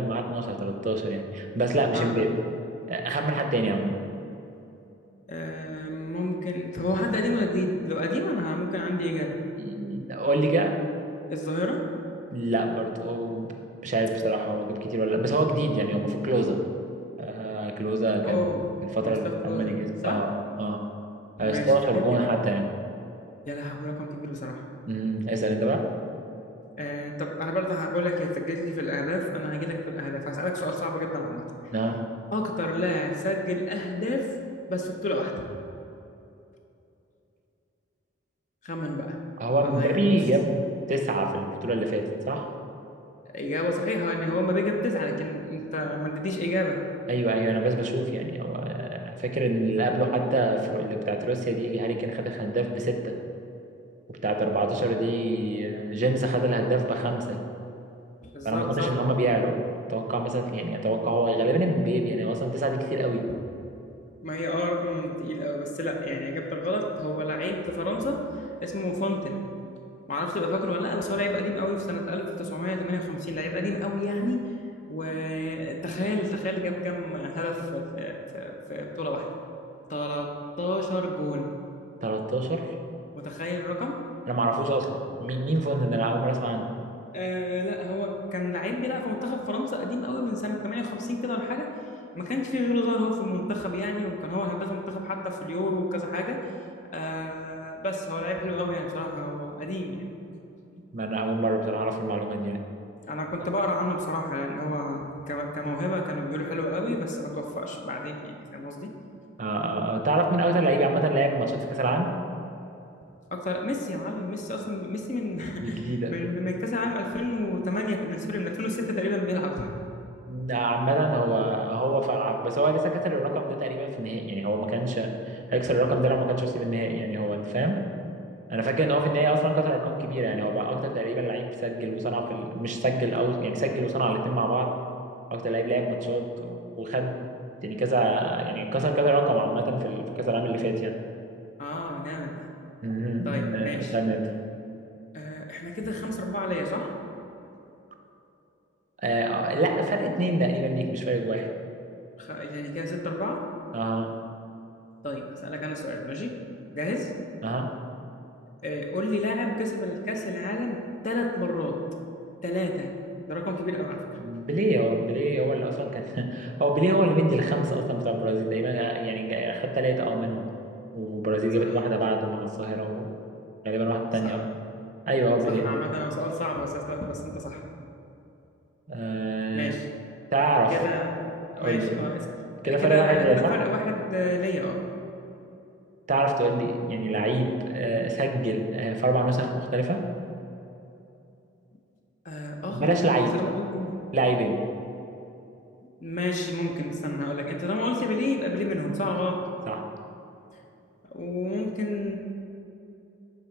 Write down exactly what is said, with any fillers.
معاه اتناشر تلتاشر يعني، بس لا مش اه امبابي. اخمن حد تاني عموما. آه، ممكن. طب هو حد قديم ولا جديد؟ لو قديم انا ممكن عندي اجابه. قول لي كده. الظاهره. لا برضه هو- مش عارف بصراحة هو جاب كتير ولا لا، بس هو جديد يعني، هو المفروض كلوزا. آه كلوزا كان اوه، الفترة اللي ميروسلاف أما كلوزا نيجي صح. اه اه آه، ماشي، ستاشر جون ممكن. حتى يعني. يا لهوي، رقم كبير بصراحه. امم اسأل انت بقى. آه طب انا برضه هقول لك، انت جيت لي في الاهداف، انا هجي لك في الاهداف، هسالك سؤال صعب جدا عامه. اه اكتر لاعب سجل اهداف بس في بطوله واحده. خمن بقى. هو الله يعني، مبابي جاب بص. تسعة في البطولة اللي فاتت صح؟ اجابه صحيحه ان هو ما بيجاب تسعه، لكن انت ما اديتنيش اجابه. ايوه ايوه، انا بس بشوف يعني، هو آه، فاكر ان اللي قبله حتى في اللي بتاعت روسيا دي هاري كان خد الهداف بستة، وبتاعت اربعتاشر دي آه، جيمس خد الهداف بخمسة. فانا ما بالظبط اظنش ان صح. هما بيعلوا. اتوقع مثلا يعني، اتوقع هو غالبا امبابي يعني، هو اصلا تسعة دي كتير قوي. ما هي اه رقم تقيل قوي، بس لا يعني اجابتك غلط. هو لعيب في فرنسا اسمه فونتن. ما اعرفش تبقى فاكره ولا لا، بس هو لعيب قديم قوي في سنه ألف وتسعمية وتمنية وخمسين، لعيب قديم قوي يعني. وتخيل تخيل جاب كام هدف في في في بطوله واحده؟ تلتاشر جون. تلتاشر. متخيل الرقم؟ انا ما اعرفوش اصلا، مين مين فون ده، انا اول مره اسمع عنه. آه لا، هو كان لعيب بيلعب في منتخب فرنسا قديم قوي من سنة تمنية وخمسين كده ولا حاجة. ما كانش فيه غيره ظاهر هو في المنتخب يعني، وكان هو هداف المنتخب حتى في اليورو وكذا حاجة. آه بس هو لعيب حلو قوي يعني بصراحة، هو قديم يعني. ما انا اول مره بصراحه اعرف المعلومه دي يعني. أنا كنت بقرأ عنه بصراحة، لأن هو ك- كموهبة كانوا بيقولوا حلو قوي، بس ما توفقش بعدين يعني، فاهم قصدي؟ آه آه، آه، تعرف من اكتر لعيب عامه لعب ماتشات في كاس العالم؟ أكتر ميسي يا معلم، ميسي أصلا ميسي من الجديده. من من كأس العالم ألفين وتمنية، من سوري من ألفين وستة تقريبا بيلعب. ده عامه هو هو فعلا، بس هو لسه كسر الرقم ده تقريبا في النهائي يعني، هو ما كانش هيكسر الرقم ده لو ما كانش وصل النهائي يعني، هو انت فاهم. انا فاكر ان هو في النهائي اصلا كسر ارقام كبيره يعني، هو بقى اكتر تقريبا لعيب سجل وصنع في ال... مش سجل او يعني سجل وصنع الاثنين مع بعض. اكتر لعيب لعب ماتشات وخد يعني كذا، يعني كسر كذا رقم عامه في ال- في كاس العالم اللي فات يعني. اه جامد ده. مهم. طيب آه، ماشي. استنى انت. آه احنا كده خمسة أربعة ليا صح؟ آه آه، لا فرق اتنين تقريبا ليك، مش فرق واحد. خ... يعني كده ستة أربعة. اها. طيب هسألك أنا سؤال، ماشي؟ جاهز؟ اها. آه قول لي لاعب كسب الكأس العالم ثلاث مرات. ثلاثة. ده رقم كبير قوي على فكرة. بيليه، هو بيليه هو اللي اصلا كان هو بيليه هو اللي مدي الخمسه اصلا بتاع البرازيل تقريبا يعني، جا- خد ثلاثه اه منهم. والبرازيل جابت صح. واحده بعده مع الظاهره، وغالبا واحده تانيه صح. اكتر. ايوه هو صح، بيليه. عامة هو سؤال صعب بس بس أنت صح. آه ماشي. تعرف. كده. قول ماشي لي. اه اسأل. كده فرق واحد كده ليا كده صح؟ فرق واحد آه، ليا اه. تعرف تقول لي يعني لعيب آه سجل آه في اربع نسخ مختلفه. اه آه، بلاش طب انت لعيب، طالما قلت. لاعبين. ماشي ممكن، استنى هقول لك، انت طالما قلت بيليه يبقى بيليه منهم، صح ولا غلط؟ صح. وممكن.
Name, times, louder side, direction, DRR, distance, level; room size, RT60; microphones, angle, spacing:
voice 1, 0.0-2.3 2.9-4.0 9.6-10.7 12.3-13.5 13.8-16.6 17.2-18.4 19.0-20.8 21.4-22.7 24.9-25.8 31.7-32.0 39.4-40.6 40.9-42.5 47.1-53.1 54.1-57.4 58.4-59.6 59.9-63.2 82.0-82.7 84.3-86.7 100.9-102.6 109.4-112.1 115.6-116.1 120.3-127.8 128.5-134.7 135.3-137.2 137.6-141.0 142.8-144.2 149.0-151.5 153.7-154.1 157.4-157.7 164.2-170.4 170.9-173.2 173.6-174.5 175.1-175.8 178.9-179.7 180.3-180.7 181.6-182.1 182.6-183.6 186.1-190.0 192.7-193.3 194.1-194.6 199.7-199.8, right 2 dB, 40° right, 5 dB, 0.6 m, -26 dB
voice 2, 5.3-9.4 11.3-11.9 18.2-18.8 19.0-19.8 20.0-20.2 21.4-22.2 23.5-24.6 26.8-31.4 32.3-34.3 34.7-35.5 38.6-39.2 39.6-40.2 43.3-46.8 58.2-59.0 64.2-69.4 70.1-74.4 74.9-79.3 79.9-81.6 83.1-84.0 87.1-91.7 92.1-96.4 96.9-100.1 103.1-108.9 113.3-119.7 141.6-142.5 143.2-143.9 145.1-146.9 152.2-153.5 155.0-156.4 156.7-157.1 158.6-161.8 162.4-162.9 163.3-164.1 171.6-171.7 174.2-174.4 175.5-177.6 179.5-179.8 180.7-181.2 181.6-182.4 182.6-184.8 192.2-194.0 196.0-199.4 201.1-202.2, left 1 dB, 40° left, 3 dB, 0.7 m, -30 dB
11.0 x 3.9 x 4.6 m, 2.8 s
head